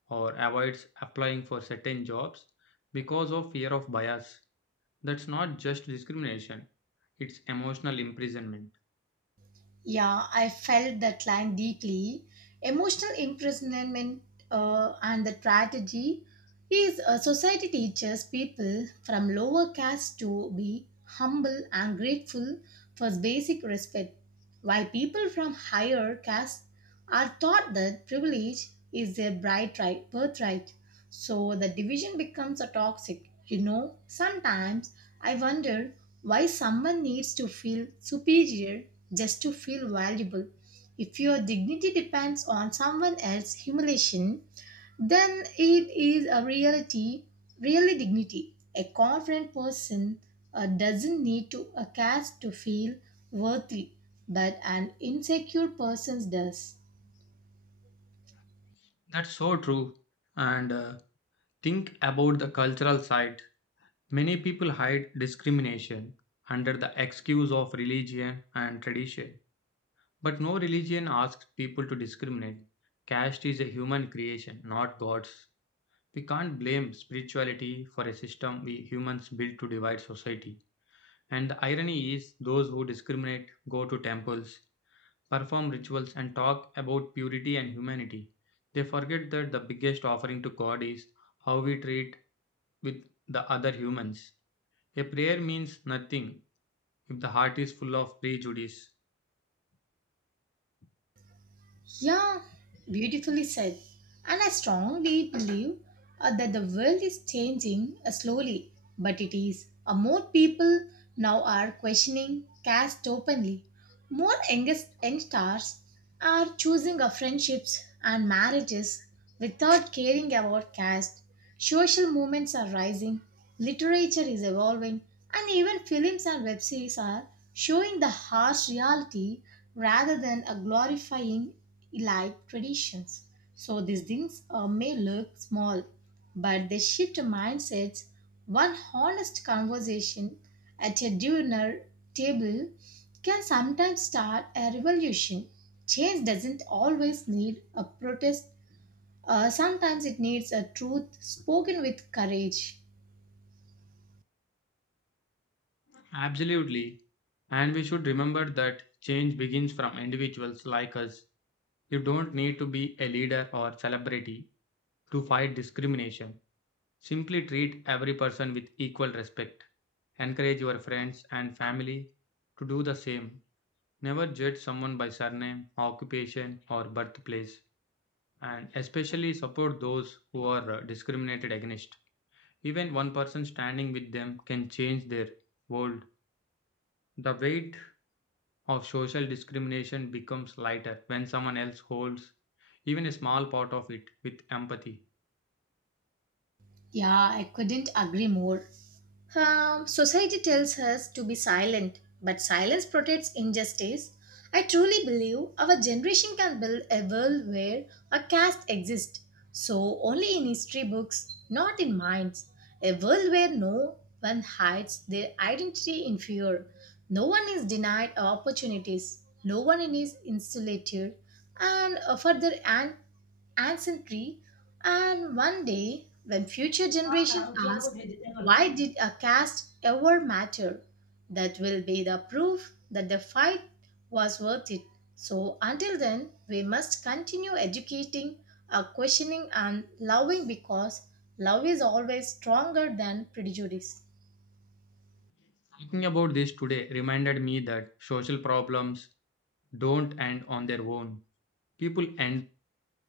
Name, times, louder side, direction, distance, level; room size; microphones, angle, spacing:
voice 1, 0.1-2.4 2.9-4.4 5.0-6.6 7.2-8.7 59.1-59.9 60.4-61.0 61.6-63.5 64.1-66.1 66.5-69.3 70.2-72.6 73.1-75.4 76.1-80.6 81.3-84.6 85.3-88.2 88.7-91.0 91.4-92.2 92.8-94.3 95.0-96.4 97.1-98.9 155.9-156.9 157.5-158.8 159.0-161.2 161.9-164.4 165.1-166.3 167.0-169.5 170.2-172.0 172.6-173.4 174.0-177.6 178.4-181.9 182.6-185.3 185.7-186.0 187.2-187.9 188.7-192.3 192.9-195.0 227.0-228.5 245.8-249.1 249.7-251.2 251.8-252.4, left 4 dB, 70° left, 0.8 m, -31 dB
voice 2, 9.8-14.2 14.5-16.2 16.7-20.8 21.1-22.6 23.0-24.1 24.6-26.6 27.1-28.7 28.9-30.6 31.1-33.2 33.5-34.9 35.2-35.9 36.2-38.8 39.1-40.5 41.0-47.2 47.6-48.4 48.7-50.2 50.5-53.0 53.3-53.9 54.3-56.7 101.9-102.4 102.9-103.8 104.2-105.8 106.2-108.6 109.0-109.6 109.9-110.8 111.2-113.6 114.1-115.7 116.2-119.0 119.4-121.1 121.6-123.2 123.6-125.0 125.3-127.2 127.6-129.4 129.8-131.5 131.9-133.2 133.6-135.2 135.5-135.9 136.3-137.9 138.5-140.3 140.8-141.8 142.1-143.0 143.2-145.5 145.9-148.4 149.2-152.7 196.9-198.6 199.3-201.9 202.2-207.8 208.1-209.1 209.5-212.3 212.8-213.9 214.2-219.1 219.4-221.1 221.6-222.9 223.6-224.3 224.8-226.0 226.3-227.9 228.4-230.8 231.3-233.6 234.1-234.8 235.2-238.3 238.7-241.0 241.4-243.9, right 3 dB, 45° right, 0.7 m, -28 dB
9.8 x 5.4 x 7.0 m
head